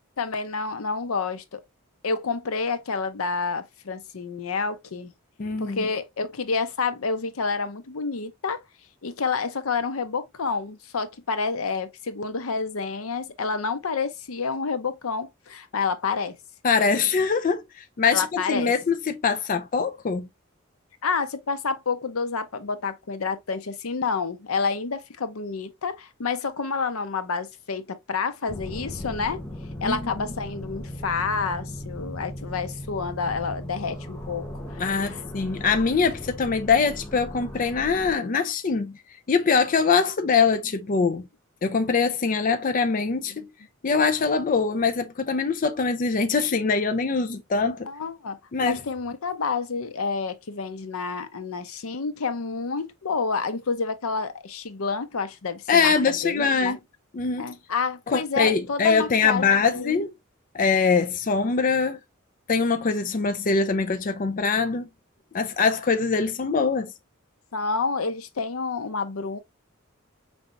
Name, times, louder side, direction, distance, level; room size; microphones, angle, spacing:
voice 1, 0.2-1.6 2.0-5.1 5.6-8.6 9.0-16.4 18.1-18.7 21.0-29.4 29.8-35.2 43.4-43.5 47.9-56.8 57.4-60.1 67.5-69.4, left 4 dB, 85° left, 0.7 m, -29 dB
voice 2, 5.4-5.8 16.6-20.3 29.8-30.0 34.8-39.0 39.3-41.3 41.6-43.5 43.8-47.9 48.5-48.8 55.7-56.8 57.1-57.5 58.1-60.1 60.5-62.0 62.5-64.9 65.3-66.9, left 5 dB, 40° left, 0.4 m, -23 dB
sound 1, 28.5-38.2, left 1 dB, 10° left, 0.7 m, -37 dB
5.1 x 3.4 x 2.5 m
head